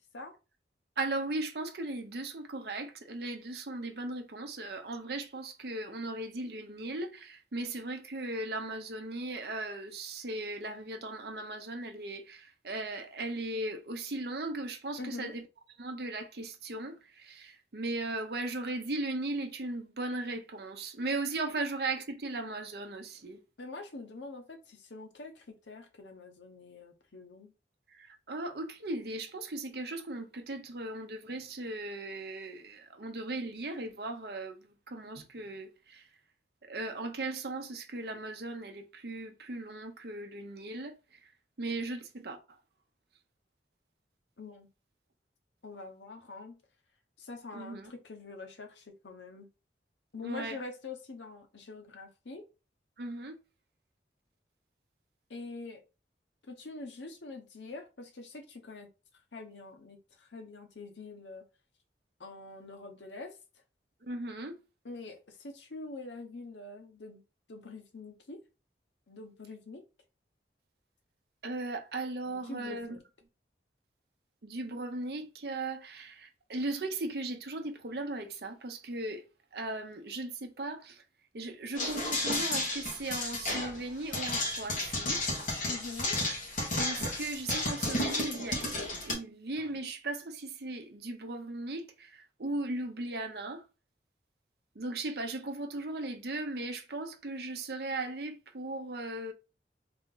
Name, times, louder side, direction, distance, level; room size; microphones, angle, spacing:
voice 1, 1.0-15.5 15.8-23.4 27.9-36.0 36.7-41.0 41.6-42.6 47.5-47.9 50.2-50.6 53.0-53.4 64.0-64.5 71.4-73.0 74.4-79.2 79.5-81.0 81.3-85.2 86.8-93.6 94.7-99.3, right 2 dB, 60° right, 0.7 m, -37 dB
voice 2, 15.0-15.3 23.6-27.5 44.4-44.7 45.6-46.6 47.2-49.5 50.1-52.5 55.3-55.8 56.5-58.9 59.3-61.4 62.2-63.4 64.8-67.2 67.5-68.4 69.1-69.8 72.3-73.0 85.7-86.2, left 3 dB, 90° left, 0.9 m, -45 dB
sound 1, 81.8-89.1, left 2 dB, 45° left, 1.5 m, -32 dB
3.5 x 2.8 x 3.7 m
head